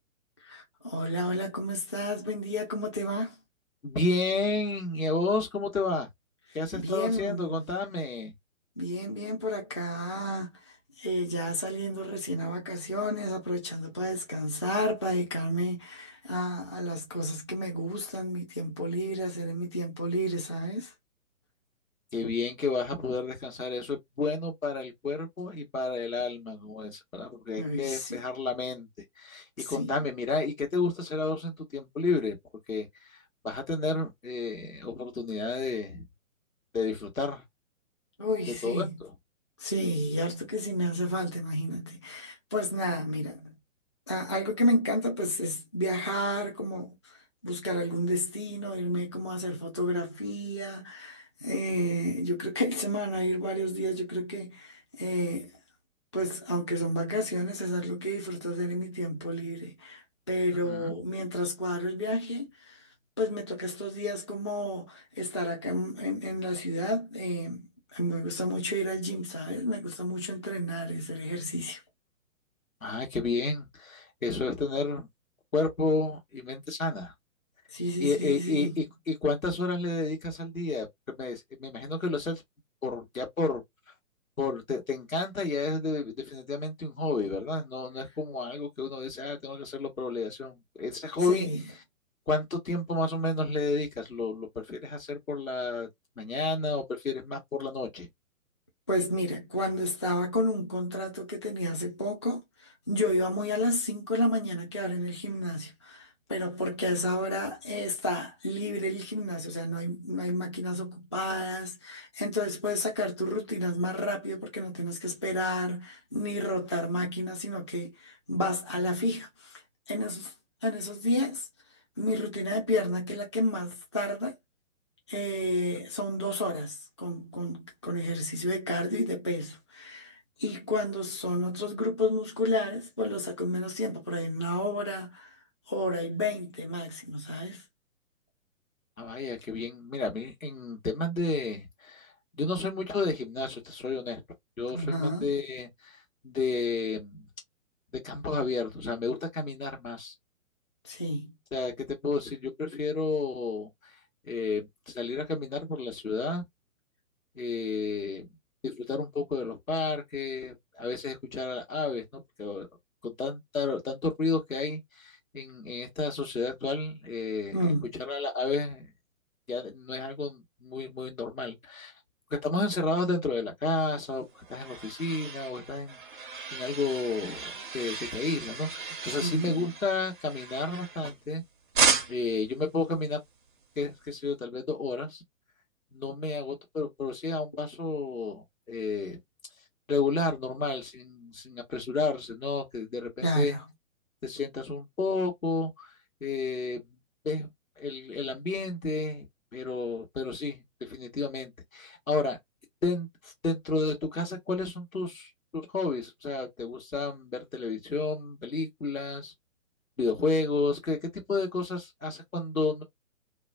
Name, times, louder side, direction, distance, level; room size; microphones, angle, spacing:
voice 1, 0.4-3.3 6.7-7.7 8.8-10.6 11.0-20.9 27.6-28.2 29.7-29.9 38.2-39.0 39.6-43.6 44.1-47.0 47.4-55.5 56.1-62.8 63.2-71.8 77.7-78.7 91.2-91.6 98.9-119.6 119.9-120.3 120.6-121.5 122.0-124.3 125.1-135.3 135.7-137.6 144.7-145.3 150.8-151.3 167.5-167.9 179.2-179.7 193.2-193.6, left 1 dB, 25° left, 0.4 m, -31 dB
voice 2, 3.8-6.1 6.5-8.3 22.1-28.9 29.2-32.4 32.7-33.2 33.4-36.0 36.7-37.4 38.5-38.8 60.5-60.9 72.8-75.1 75.5-77.1 78.0-80.9 81.2-82.4 82.8-83.6 84.4-91.5 92.3-95.9 96.2-98.1 139.0-144.2 144.6-146.0 146.2-147.3 148.0-150.1 151.5-153.7 154.3-156.4 157.3-158.3 158.6-162.7 163.0-167.6 167.9-168.9 169.5-171.9 172.3-174.2 174.5-176.0 176.5-181.4 182.1-183.2 183.8-185.2 185.9-189.2 189.9-193.6 194.2-195.9 196.2-197.0 197.2-197.5 197.8-199.3 199.5-202.4 202.8-209.3 210.0-212.8, left 3 dB, 75° left, 1.1 m, -31 dB
sound 1, 174.0-181.3 181.7-182.4, right 5 dB, 40° right, 0.4 m, -33 dB
2.4 x 2.2 x 2.4 m
figure-of-eight pair, 125°, 41 cm